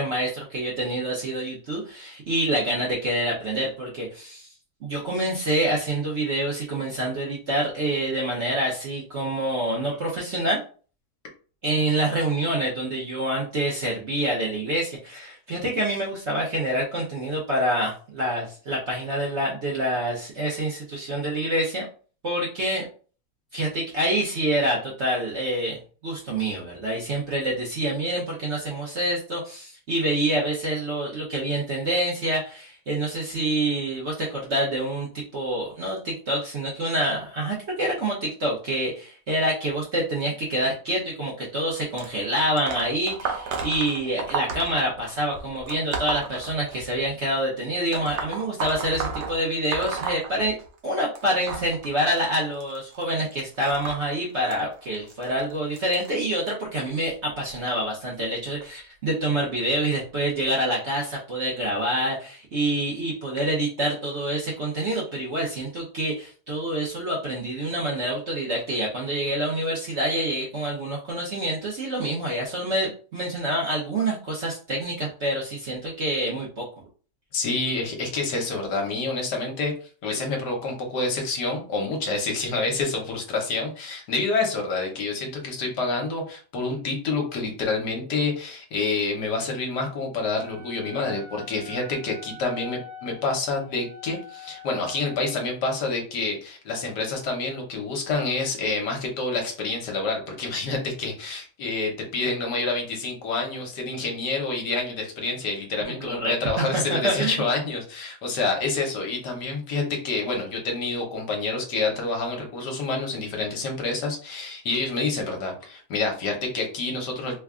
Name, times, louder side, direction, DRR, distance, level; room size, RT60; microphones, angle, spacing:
voice 1, 0.0-4.5 4.8-10.6 11.6-21.8 22.2-22.8 23.5-50.6 50.8-76.7 105.8-106.3 106.7-107.4, right 1 dB, 55° right, -3 dB, 0.8 m, -27 dB
sound 1, 42.0-47.1 47.9-50.9 51.2-56.5 57.3-57.6 58.6-58.7 59.6-59.7 60.4-60.5, right 5 dB, 70° right, 1.1 m, -34 dB
voice 2, 77.3-79.7 80.0-117.4, left 3 dB, 65° left, 2 dB, 1.4 m, -28 dB
Wind instrument woodwind instrument, 90.4-95.4, left 2 dB, 90° right, 1.4 m, -44 dB
3.3 x 2.3 x 3.5 m, 0.40 s
omnidirectional pair, 2.0 m